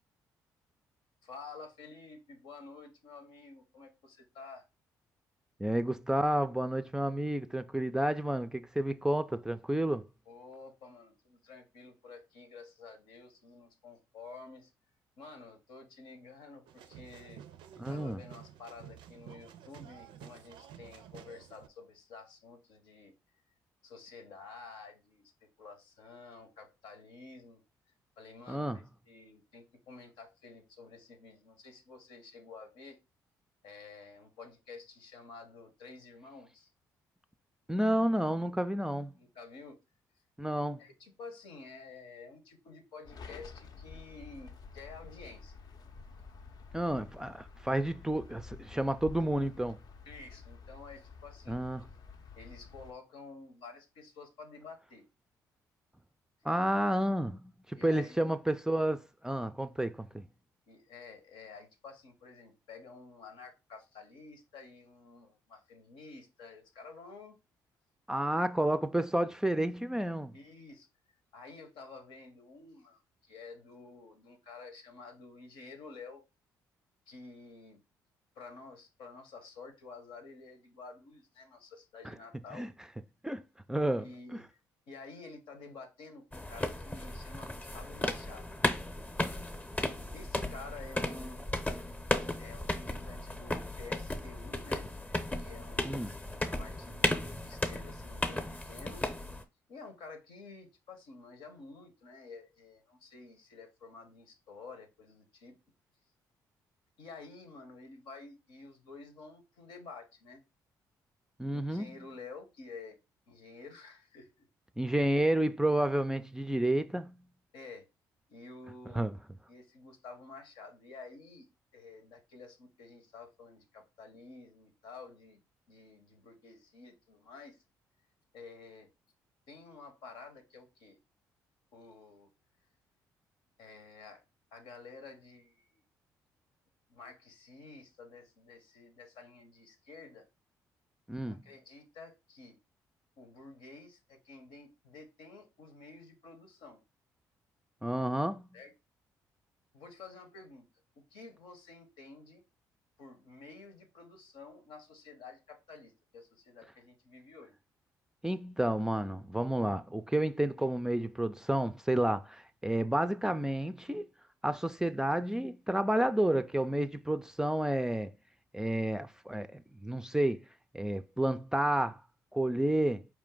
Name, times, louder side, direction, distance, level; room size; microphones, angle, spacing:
voice 1, 1.2-4.7 10.3-14.7 15.2-17.4 17.9-23.1 23.8-25.3 25.6-27.6 28.2-33.0 33.6-36.7 39.2-39.8 40.8-45.5 50.1-51.6 52.4-55.0 57.7-58.4 60.7-67.4 70.3-76.2 77.1-77.8 78.3-82.7 84.0-84.6 84.9-88.6 90.1-91.6 92.4-94.9 95.4-96.2 96.6-99.0 99.7-105.6 107.0-110.4 111.5-113.0 113.3-114.5 117.5-117.9 118.3-119.2 119.5-121.5 121.7-125.4 125.7-127.6 128.3-128.9 129.5-131.0 131.7-132.3 133.6-134.2 134.5-135.8 136.9-140.3 141.4-142.6 143.2-146.8 148.5-148.7 149.7-150.7 151.1-152.4 153.0-157.5, left 4 dB, 80° left, 1.0 m, -51 dB
voice 2, 5.6-10.1 17.8-18.2 28.5-28.8 37.7-39.1 40.4-40.8 46.7-49.8 51.5-51.8 56.4-60.3 68.1-70.4 82.5-82.7 83.2-83.4 83.7-84.1 95.8-96.1 111.4-111.9 114.8-117.2 118.9-119.1 141.1-141.4 147.8-148.5 158.2-164.1 164.4-168.1 168.5-170.4 170.7-172.0 172.3-173.0, right 1 dB, 5° right, 0.4 m, -30 dB
sound 1, 16.7-21.7, right 10 dB, 75° right, 0.4 m, -51 dB
sound 2, 43.0-52.9, left 5 dB, 55° left, 0.6 m, -50 dB
sound 3, 86.3-99.4, left 1 dB, 20° left, 0.7 m, -35 dB
4.5 x 2.5 x 3.7 m
supercardioid pair, 60°, 8 cm